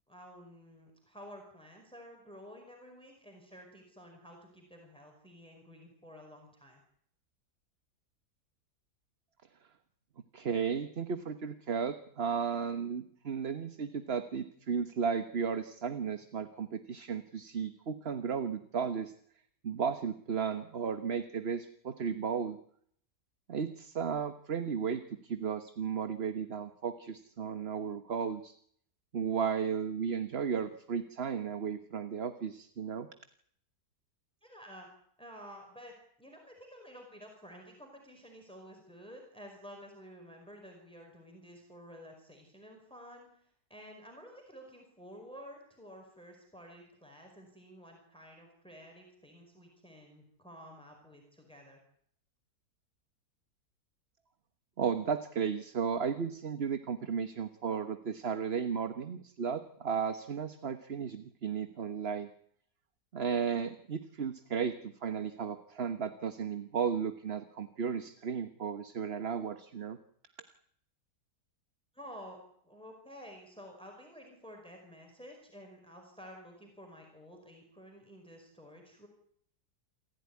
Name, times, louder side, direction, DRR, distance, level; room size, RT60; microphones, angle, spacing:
voice 1, 0.1-6.8 34.4-34.9 35.2-51.8 71.9-79.1, equal, 5° left, 2 dB, 5.2 m, -52 dB
voice 2, 10.3-19.1 19.6-22.6 23.5-28.5 29.1-33.1 54.8-62.3 63.1-64.7 65.0-70.0, right 6 dB, 40° right, 10 dB, 1.3 m, -34 dB
28.0 x 15.0 x 9.7 m, 0.66 s
omnidirectional pair, 1.7 m